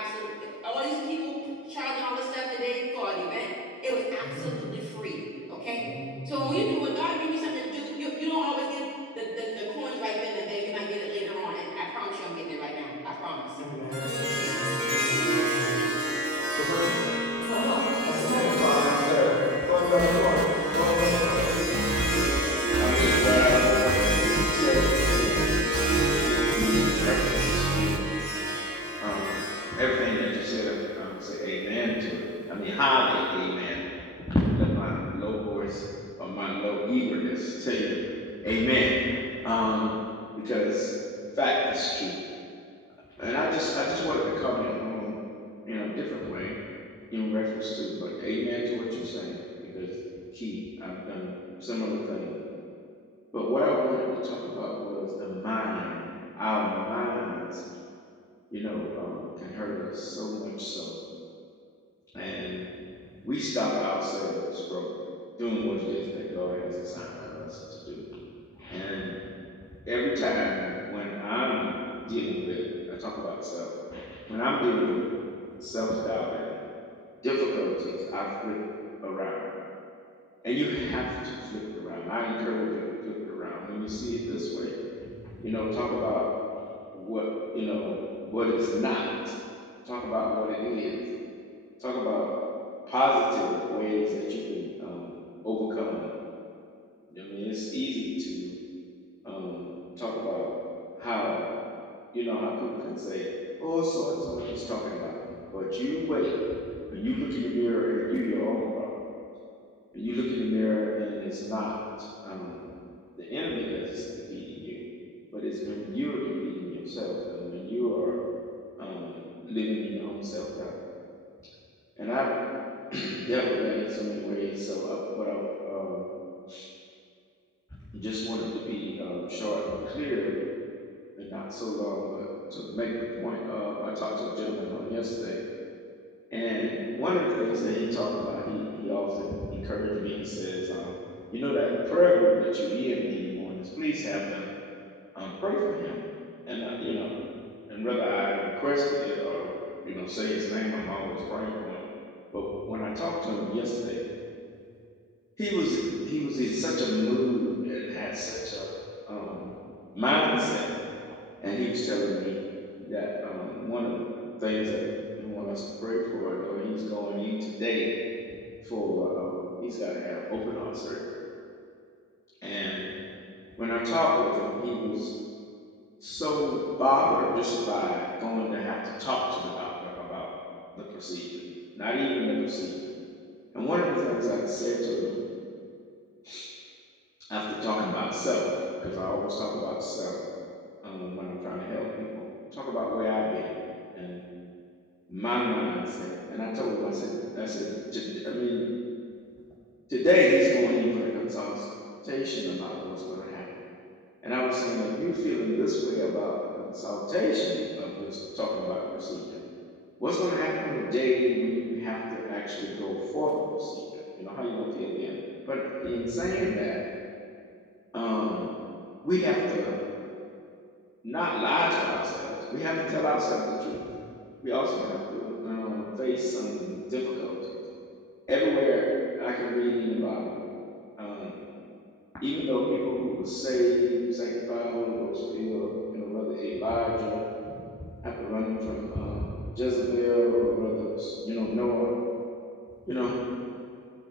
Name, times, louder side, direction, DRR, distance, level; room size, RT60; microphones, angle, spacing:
voice 1, 0.0-3.5 3.8-5.2 5.5-5.9 6.2-8.9 9.1-13.6, equal, 5° right, -8 dB, 3.8 m, -31 dB
voice 2, 4.2-4.5 5.8-6.3 13.6-15.8 16.5-16.8 17.4-17.8 18.1-19.4 19.7-21.5, left 2 dB, 45° left, -8 dB, 3.6 m, -27 dB
Harp, 13.9-31.2, equal, 20° right, 3.3 m, -28 dB
sound 1, 20.0-20.5 20.7-22.5 22.7-28.0, right 3 dB, 70° right, 0.6 m, -30 dB
voice 3, 21.7-22.3 22.8-28.0 29.0-29.5 29.7-33.8 34.3-35.8 36.2-38.0 38.4-40.0 40.4-40.9 41.3-42.2 43.2-45.1 45.7-46.6 47.1-49.9 50.3-52.3 53.3-56.0 56.4-57.6 58.5-60.9 62.1-62.7 63.2-65.0 65.4-68.0 68.6-69.2 69.9-71.7 72.1-75.1 75.6-76.6 77.2-78.6 79.0-79.5 80.4-84.7 85.0-86.3 86.9-88.0 88.3-89.3 89.8-91.0 91.8-92.3 92.9-95.1 95.4-96.1 97.1-98.5 99.2-99.7 100.0-100.5 101.0-101.5 102.1-103.3 103.6-106.3 106.9-108.9 109.9-112.6 113.2-114.0 114.3-114.8 115.3-118.2 118.8-119.2 119.5-120.8 122.0-122.4 122.9-126.1 126.5-126.7 127.9-130.3 131.2-135.4 136.3-140.9 141.3-144.5 145.1-146.0 146.5-147.1 147.7-149.5 149.8-151.8 152.3-154.0 155.4-158.7 159.1-159.5 159.9-160.7 161.4-162.4 162.8-164.0 164.4-164.9 165.2-167.9 168.3-168.4 168.7-171.2 172.4-172.9 173.6-175.1 176.0-180.3 180.7-181.4 181.8-182.9 183.5-185.2 186.2-186.5 187.3-188.5 188.8-190.2 190.8-192.2 192.6-193.5 193.9-194.2 195.1-198.7 199.9-201.6 202.0-203.4 204.2-209.4 210.0-213.8 214.2-215.2 215.5-216.8 217.9-218.5 219.0-219.8 221.0-223.8 224.4-227.6 228.3-228.9 229.2-230.4 231.0-231.4 232.2-237.2 238.0-241.9 242.9-243.1, left 1 dB, 15° left, -9 dB, 1.9 m, -29 dB
17.0 x 9.5 x 4.4 m, 2.3 s
head